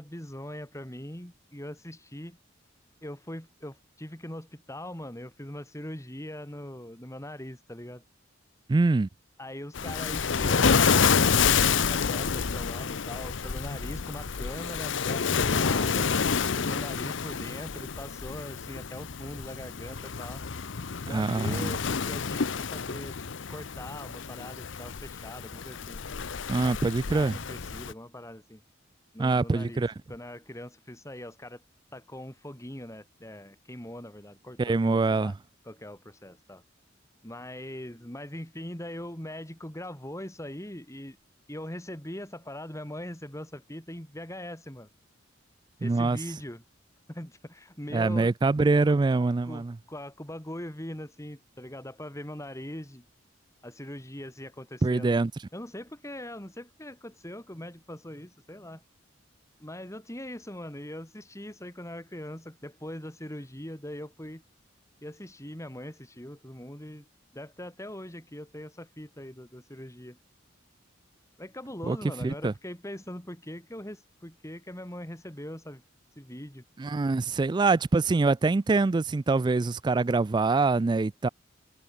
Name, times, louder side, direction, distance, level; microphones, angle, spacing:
voice 1, 0.0-2.4 3.0-8.0 9.4-11.4 11.9-20.4 21.0-26.0 26.6-26.8 27.1-28.6 29.1-29.8 30.1-31.6 31.9-35.3 35.7-36.6 37.2-41.2 41.5-44.9 45.8-46.6 47.1-48.3 49.4-53.0 53.6-55.1 55.5-58.8 59.6-64.4 65.0-67.1 67.3-70.2 71.4-75.8 76.2-76.6, left 1 dB, 15° left, 3.7 m, -41 dB
voice 2, 8.7-9.1 21.1-21.7 26.5-27.3 29.2-29.9 34.6-35.3 45.8-46.2 47.9-49.8 54.8-55.3 71.8-72.5 76.8-81.3, right 3 dB, 20° right, 0.3 m, -24 dB
Waves surf, 9.7-27.9, left 6 dB, 65° left, 0.8 m, -28 dB
head